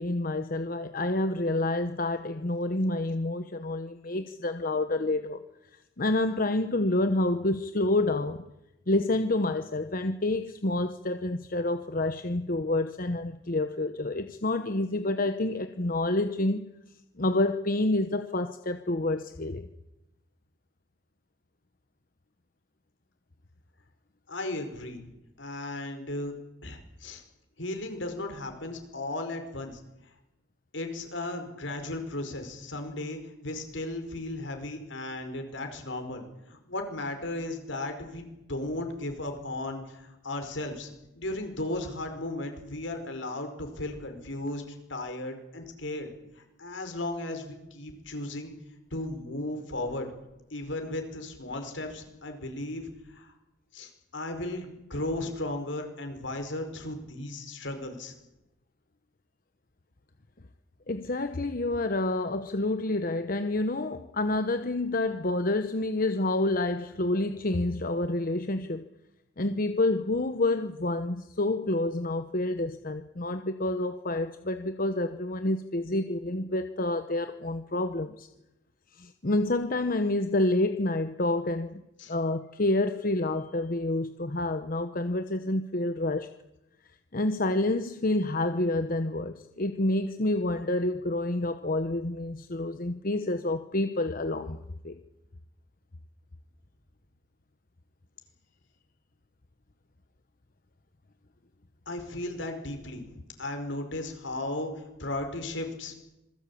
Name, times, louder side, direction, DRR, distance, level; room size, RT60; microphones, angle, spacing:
voice 1, 0.0-5.4 6.0-8.4 8.9-16.6 17.2-19.7 60.9-68.8 69.4-78.3 78.9-81.8 82.1-86.3 87.1-94.6 94.8-95.0, left 2 dB, 45° left, 9 dB, 1.0 m, -28 dB
voice 2, 24.3-25.0 25.4-26.3 26.6-27.2 27.6-29.8 30.7-40.9 41.1-46.1 46.3-48.5 48.9-50.1 50.5-53.3 53.7-58.1 82.0-82.1 101.9-105.9, left 2 dB, 70° left, 6 dB, 5.0 m, -35 dB
26.5 x 21.0 x 8.5 m, 0.94 s
head